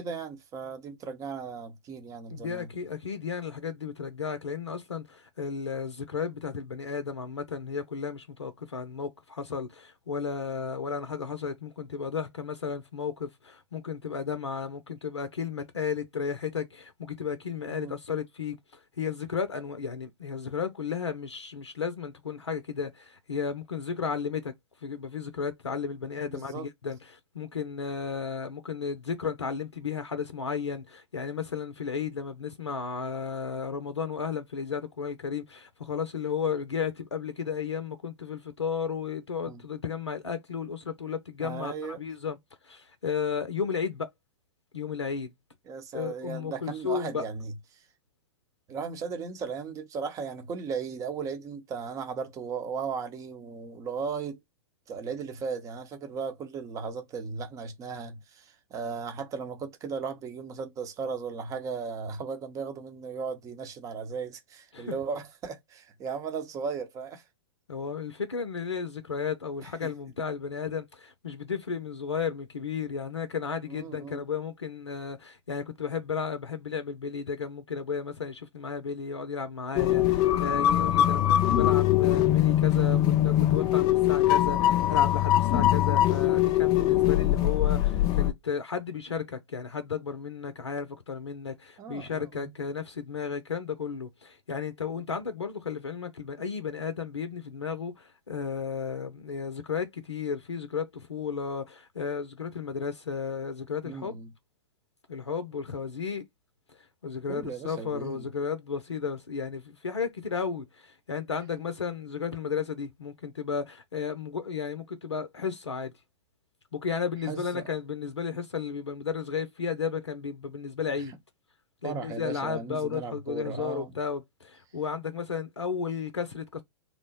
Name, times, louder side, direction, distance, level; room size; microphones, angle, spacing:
voice 1, 0.0-2.7 17.6-17.9 26.3-26.7 39.5-39.6 41.4-42.0 45.7-47.8 48.7-54.4 54.9-67.2 69.8-69.9 73.7-74.2 91.8-92.5 103.8-104.3 107.3-108.3 117.3-117.6 121.8-123.9, right 5 dB, 25° right, 0.8 m, -36 dB
voice 2, 2.3-24.5 24.8-42.4 42.6-44.1 44.7-45.3 45.9-47.2 64.7-64.9 67.7-104.2 105.1-106.2 106.7-115.9 116.7-121.1 121.8-126.6, left 6 dB, 85° left, 0.6 m, -34 dB
sound 1, 79.8-88.3, left 13 dB, 30° left, 0.5 m, -22 dB
2.9 x 2.1 x 4.1 m
figure-of-eight pair, 105°, 14 cm